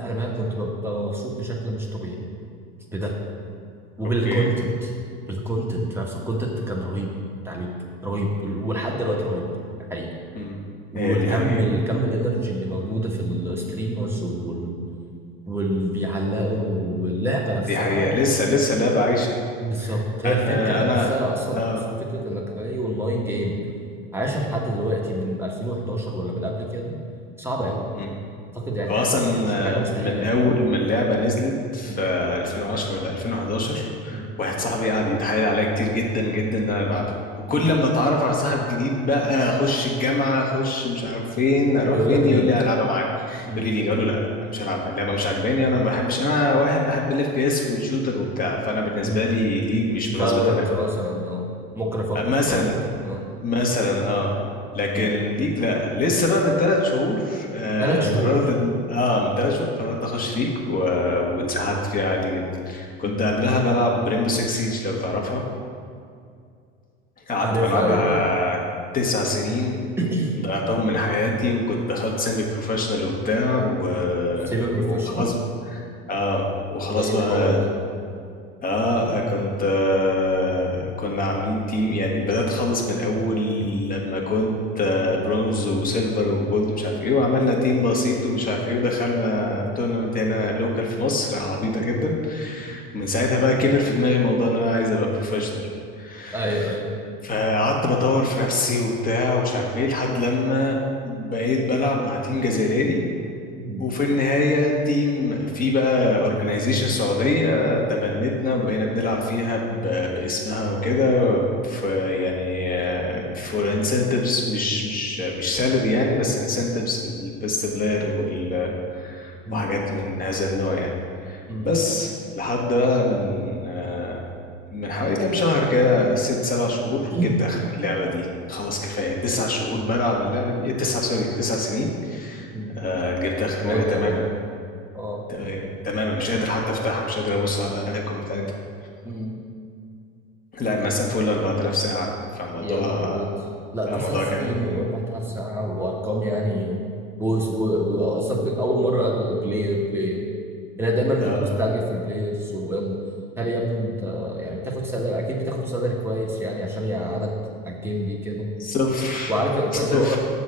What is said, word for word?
كمان كنت ببقى مبسوط بشكل مش طبيعي بده، اوكي. وبالكونتنت بالكونتنت نفسه الكونتنت كان رهيب، تعليق رهيب ولحد دلوقتي رهيب حقيقي. هي دي والكم حقيقة. الكم الانرجي اللي موجوده في الستريمرز وال واللي بيعلقوا واللعبه دي نفسها حقيقة، لسه لسه اللعبة عايشة. بالظبط. هي الفكره آه، أنا نفسها اصلا آه، فكره انك تلاقي اونلاين جيم عايشه لحد دلوقتي من ألفين وحداشر ولا من قبل كده صعبه قوي مم. اعتقد، يعني هو أصلا حاجه من مستحيله. أول ما اللعبة نزلت في ألفين وعشرة ولا ألفين وحداشر، واحد صاحبي قعد يتحايل عليا كتير جدا جدا إن أنا ألعبها، وكل لما أتعرف على صاحب جديد بقى أخش الجامعة، أخش مش عارف فين، أروح يقول فين، لك يقول لي يلا. ألعبها معاك. يقول لي يقول له لا مش هلعب اللعبة، مش عاجباني، أنا ما بحبش، أنا واحد بحب الاف بي اس والشوتر وبتاع، فأنا بالنسبة لي دي مش مناسبة تماما. فالورنت مثلا اه ممكن افكر فيها مثلا اه مثلا اه لكن ديك لا، لسه بقى من ثلاث شهور ثلاث آه شهور قررت إن- اه من ثلاث شهور قررت اخش فيك و... واتسحبت فيها عادي جدا. كنت قبلها بلعب بريمبو ستة سيج لو تعرفها، قعدت عارفها ايوه. بلعبها تسع سنين، ضيعتهم من حياتي، وكنت دخلت سيمي بروفيشنال وبتاع و... سيبك بروفيشنال. وخلاص. اه وخلاص ايه الحوار بقى. ده؟ اه كنت آه كنا عاملين تيم، يعني بدأت خالص من أول لما كنت آه برونز وسيلفر وجولد مش عارف ايه، وعملنا تيم بسيط ومش عارف ايه، ودخلنا تورنمنت هنا لوكال في مصر عبيطة جدا. من ساعتها بقى كبر في دماغي الموضوع ان انا عايز ابقى بروفيشنال، ايوه ايوه. فقعدت بطور في نفسي وبتاع ومش عارف ايه لحد لما بقيت بلعب مع تيم جزائري، وفي النهاية تيم في بقى اورجنايزيشن سعودية تبنتنا وبقينا بنلعب فيها ب- باسمها وكده، في يعني فور انسنتفز، مش مش مش سالري يعني، بس انسنتفز للبيست بلاير وحاجات من هذا النوع يعني. مم. بس لحد بقى من آه، من حوالي كام شهر كده، ست سبع شهور، جبت اخر من اللعبة دي، خلاص كفاية تسع شهور بلعب اللعبة دي، تسع سوري تسع سنين. مم. آه، جبت اخر منها قلت تماما ايوه اه. تمام تمام، مش قادر حتى افتحها، مش قادر ابص على الايكون بتاعتها. مم. لا مثلا فوق ال أربعة آلاف ساعة، يا نهار فالموضوع ابيض. لا تسع فالموضوع جميل. سنين واربع آلاف ساعه وارقام يعني. بص اصلا كنت اول مره بلاير بلاير انا دايما كنت اه مستعجل في البلايرز. هل يا ابني انت يعني بتاخد سالري؟ اكيد بتاخد سالري كويس يعني عشان يقعدك على الجيم دي كده. صفر وعارف الفكره اللي هو صفر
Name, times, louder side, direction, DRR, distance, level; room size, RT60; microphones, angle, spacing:
voice 1, 0.0-2.3 2.9-3.1 4.0-4.9 5.3-7.1 7.4-7.7 8.0-9.5 9.9-10.1 10.9-14.8 15.5-18.1 19.6-21.7 22.0-23.6 24.1-26.9 27.4-27.9 28.5-30.3 31.8-32.0 34.1-34.3 37.5-37.7 41.9-42.5 43.5-43.7 49.0-49.2 50.1-52.7 53.0-53.3 54.9-55.1 57.6-58.3 63.0-63.2 67.4-68.2 70.0-70.3 74.5-75.3 76.9-77.7 96.3-96.9 103.6-103.9 119.4-119.7 121.5-121.7 127.1-127.4 132.5-132.8 133.6-134.2 134.9-135.3 139.0-139.4 142.6-143.3 143.7-146.9 147.2-150.2 150.8-152.9 153.3-157.3 157.6-158.5 159.3-160.2, equal, 10° right, -1 dB, 1.5 m, -26 dB
voice 2, 10.9-11.6 17.7-19.3 19.8-20.0 20.2-21.1 21.6-21.8 27.9-28.1 28.9-37.1 37.5-50.6 52.1-52.7 53.4-54.3 54.7-65.4 67.3-68.6 68.9-69.8 70.4-74.5 74.8-75.3 75.7-75.8 76.1-77.6 78.6-95.6 96.0-96.7 97.2-100.8 101.1-103.0 103.8-120.9 121.2-124.2 124.7-127.1 127.4-134.2 135.3-138.4 140.5-143.2 143.9-144.8 151.2-151.5 158.6-159.3 159.7-160.2, left 2 dB, 30° left, -1 dB, 1.6 m, -23 dB
7.1 x 4.2 x 6.6 m, 2.3 s
hypercardioid pair, 80°, 31 cm